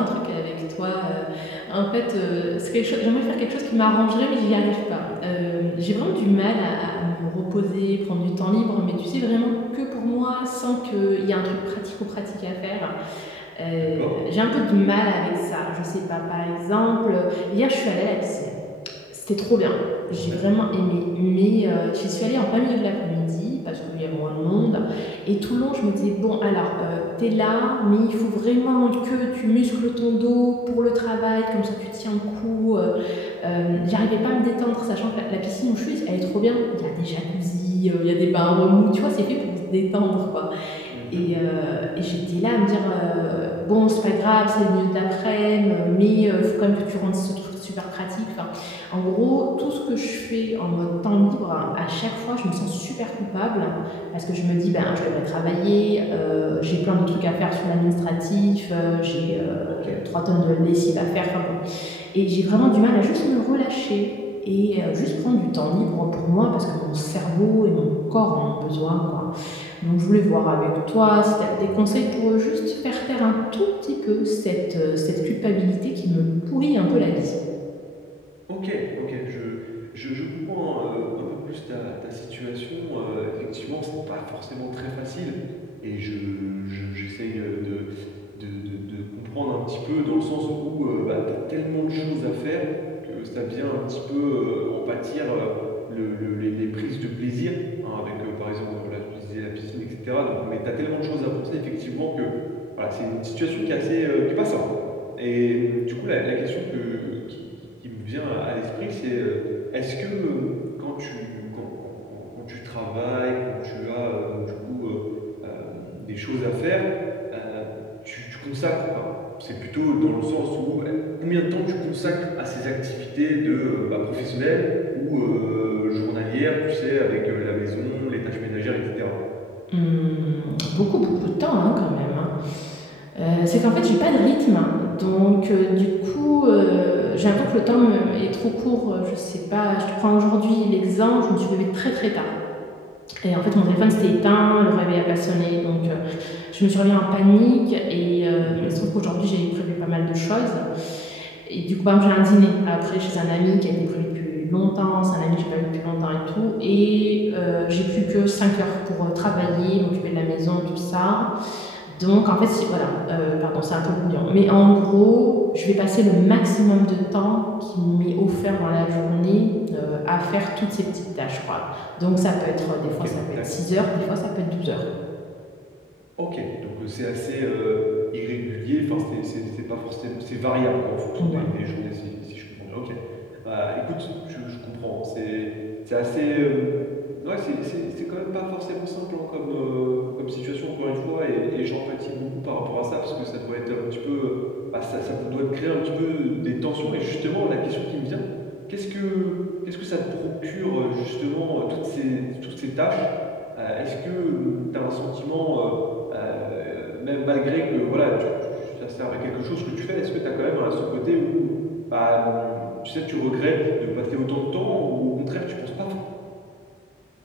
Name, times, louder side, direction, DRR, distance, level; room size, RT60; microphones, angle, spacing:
voice 1, 0.0-11.8 12.1-18.5 19.3-19.7 20.1-47.3 47.6-64.1 64.5-76.2 76.5-77.3 129.7-142.3 143.2-174.8 181.2-181.4, equal, 30° left, -1 dB, 2.0 m, -21 dB
voice 2, 13.8-14.1 20.1-20.4 40.9-41.3 59.7-60.0 78.5-79.6 79.9-85.3 85.8-88.0 88.3-92.6 93.1-95.5 95.9-97.5 97.8-102.3 102.8-104.6 105.2-107.5 107.8-109.4 109.7-110.5 110.8-115.0 115.4-116.8 117.3-117.7 118.1-119.0 119.4-120.9 121.2-124.6 124.9-129.1 148.4-148.7 159.2-159.5 172.8-173.4 176.2-177.8 178.1-182.9 183.4-185.5 185.9-186.8 187.1-194.3 194.7-198.2 198.7-199.3 199.7-203.1 203.5-205.7 206.1-211.5 211.9-216.0, equal, 70° right, -2 dB, 2.6 m, -26 dB
12.5 x 9.9 x 6.5 m, 2.4 s
head